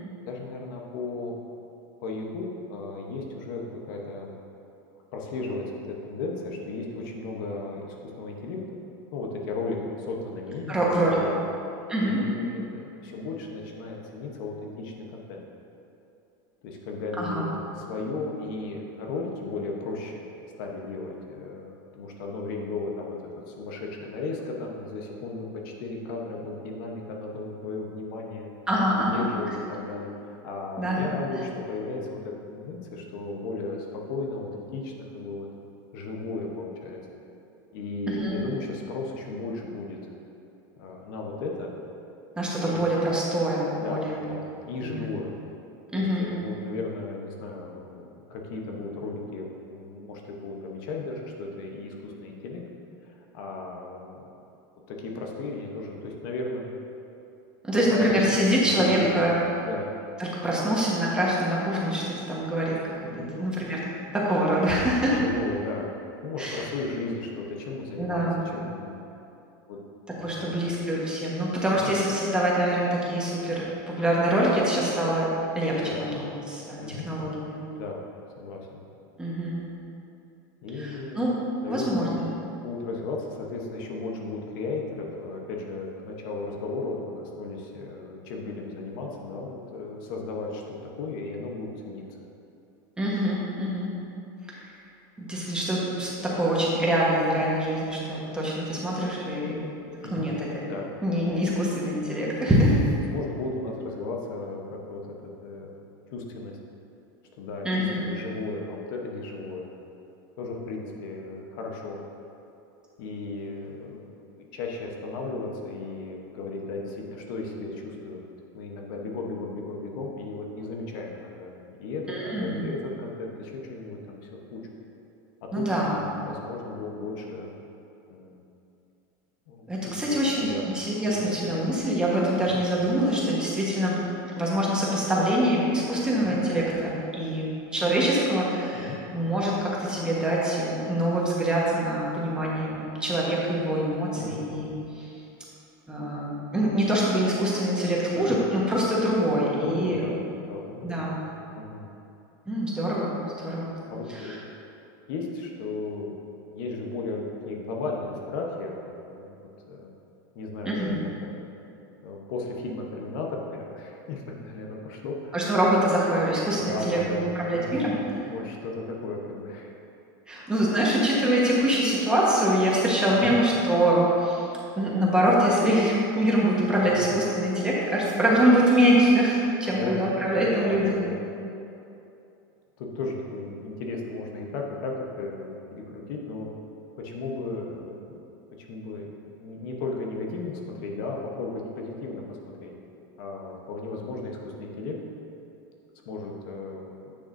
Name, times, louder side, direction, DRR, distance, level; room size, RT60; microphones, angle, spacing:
voice 1, 0.2-1.3 2.0-4.3 5.1-8.6 9.1-11.4 12.0-15.4 16.6-17.5 17.8-20.3 20.6-23.2 23.5-28.5 28.9-35.5 35.9-37.0 37.7-40.1 40.8-41.7 42.6-42.8 43.8-45.3 45.9-52.6 53.0-54.3 54.9-56.6 57.7-58.1 58.3-59.1 59.6-59.9 63.0-63.8 65.1-65.9 66.2-69.0 69.7-69.8 70.1-70.8 71.7-71.9 75.8-76.2 76.8-77.1 77.8-78.0 78.4-78.8 80.6-81.3 81.6-82.1 82.6-92.2 100.0-100.3 100.7-100.9 103.1-105.0 105.4-105.8 106.1-106.6 107.4-109.7 110.4-112.0 113.0-114.1 114.5-118.2 118.5-124.6 125.4-127.5 128.1-128.4 129.5-130.6 131.1-131.6 132.4-132.6 136.1-136.4 138.7-139.0 142.4-142.7 144.1-144.4 148.1-148.4 149.5-151.9 153.9-154.5 155.1-156.1 156.5-159.4 159.7-159.9 160.3-161.1 161.4-161.5 162.0-165.5 166.6-167.9 168.3-169.7 173.1-173.4 176.8-177.1 179.7-181.2 182.8-186.5 187.0-188.3 188.7-192.7 193.2-195.0 196.1-197.1, left 3 dB, 65° left, 0 dB, 1.0 m, -35 dB
voice 2, 10.7-11.2 11.9-12.2 17.2-17.5 28.7-29.2 30.8-31.1 38.1-38.3 42.4-44.2 44.8-45.0 45.9-46.3 57.6-59.4 60.2-63.9 64.1-65.2 66.4-66.6 68.0-68.5 70.2-77.6 79.2-79.6 80.8-81.3 81.7-82.3 93.0-93.9 94.5-94.6 95.2-99.6 100.1-100.7 101.0-102.8 107.6-108.1 122.1-122.6 125.5-126.0 129.7-134.0 134.4-145.1 145.9-150.0 150.8-151.2 152.5-153.7 154.1-154.4 160.6-160.9 165.3-168.0 170.3-174.5 174.8-181.0, right 1 dB, 5° right, -5 dB, 1.3 m, -25 dB
9.7 x 6.5 x 2.7 m, 2.8 s
supercardioid pair, 145°, 12 cm